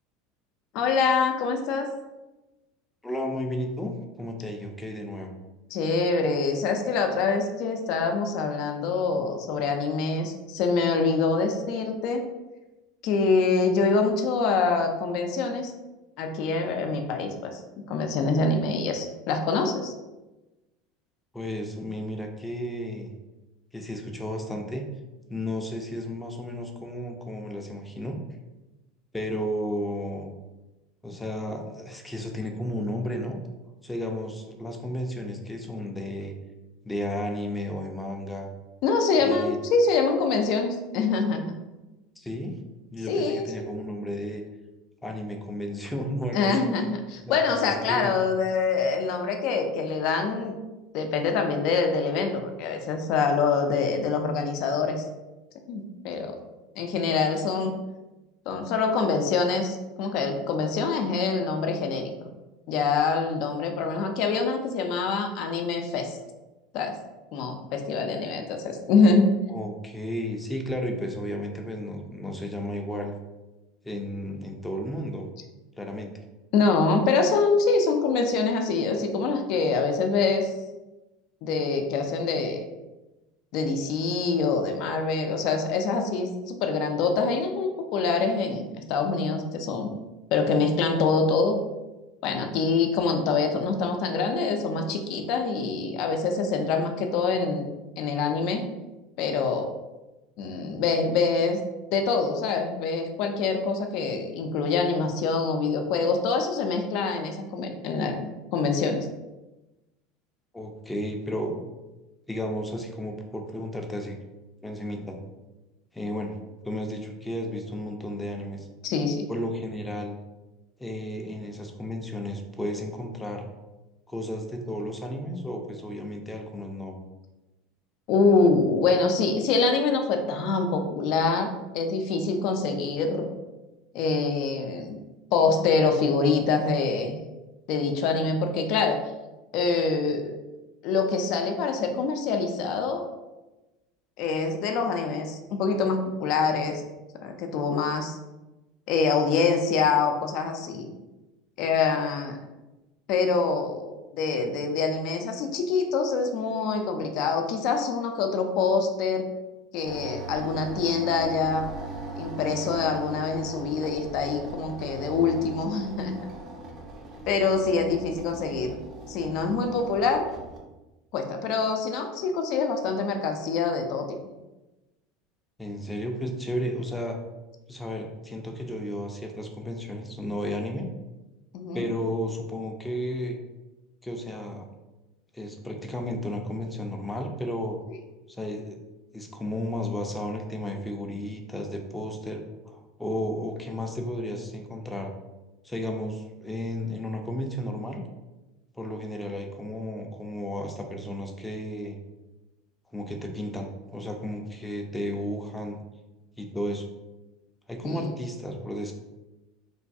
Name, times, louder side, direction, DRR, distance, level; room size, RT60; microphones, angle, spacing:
voice 1, 0.7-1.9 5.7-12.2 13.0-15.7 16.2-17.6 17.9-19.9 38.8-41.5 43.1-43.7 46.3-50.6 50.9-55.1 55.7-56.4 56.8-57.7 58.5-62.1 62.7-66.2 66.7-67.0 67.3-69.3 76.5-80.5 81.4-82.6 83.5-89.9 90.3-91.6 92.2-98.6 99.2-99.7 100.4-101.6 101.9-109.0 118.8-119.3 128.1-133.3 133.9-135.0 135.3-137.2 137.7-139.0 139.5-140.4 140.8-143.0 144.2-146.8 147.2-148.2 148.9-150.9 151.6-152.4 153.1-159.3 159.7-161.7 162.2-166.2 167.3-168.8 169.1-170.2 171.1-174.2 181.5-181.9 207.8-208.1, left 4 dB, 60° left, 5 dB, 0.4 m, -25 dB
voice 2, 3.0-5.3 21.3-23.1 23.7-24.8 25.3-28.2 29.1-30.3 31.0-33.4 33.8-36.3 36.8-38.5 39.2-39.6 42.2-42.6 42.9-44.4 45.0-46.7 47.3-48.1 69.5-73.1 73.8-75.2 75.8-76.1 110.5-111.7 112.3-114.2 114.6-115.2 115.9-116.3 116.6-118.7 119.3-120.2 120.8-123.5 124.1-127.0 175.6-177.2 177.7-180.9 181.7-183.4 184.0-184.7 185.3-187.8 188.3-188.8 189.1-195.1 195.6-198.0 198.8-202.0 202.9-205.8 206.4-206.9 207.7-208.9, left 1 dB, 10° left, 2 dB, 0.5 m, -33 dB
sound 1, 159.8-170.6, right 3 dB, 40° right, 0.6 m, -39 dB
3.2 x 2.2 x 2.6 m, 1.1 s
supercardioid pair, 110°, 0 cm